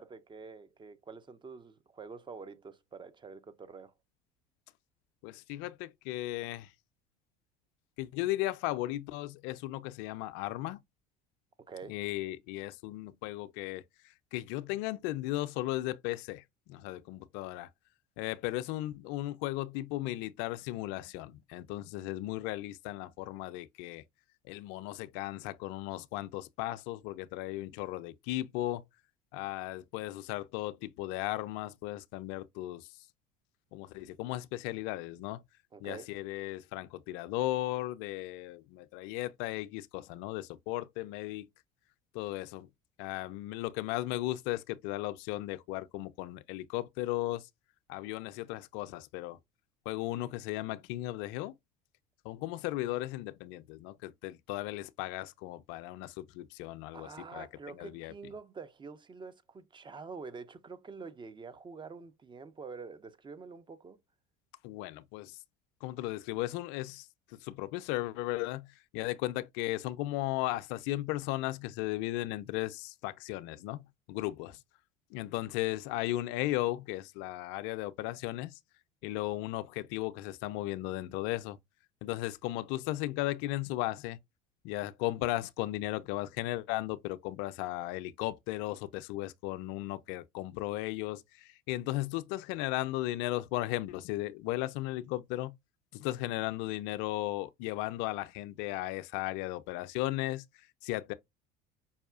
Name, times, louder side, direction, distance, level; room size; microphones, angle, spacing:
voice 1, 0.0-3.9 11.6-12.0 35.7-36.1 56.9-64.0 69.0-69.1, right 4 dB, 25° right, 0.5 m, -47 dB
voice 2, 5.2-6.7 8.0-10.8 11.9-13.8 14.3-17.7 18.2-24.0 24.5-28.8 29.3-32.9 33.7-35.4 35.8-41.5 42.1-42.7 43.0-47.4 47.9-49.4 49.9-51.5 52.2-57.5 57.7-58.1 64.6-65.4 65.8-67.1 67.4-68.7 68.9-74.6 75.1-78.6 79.0-81.6 82.0-84.2 84.6-95.5 95.9-100.4 100.8-101.1, left 16 dB, 65° left, 0.4 m, -36 dB
5.4 x 2.3 x 2.4 m
hypercardioid pair, 75°, 21 cm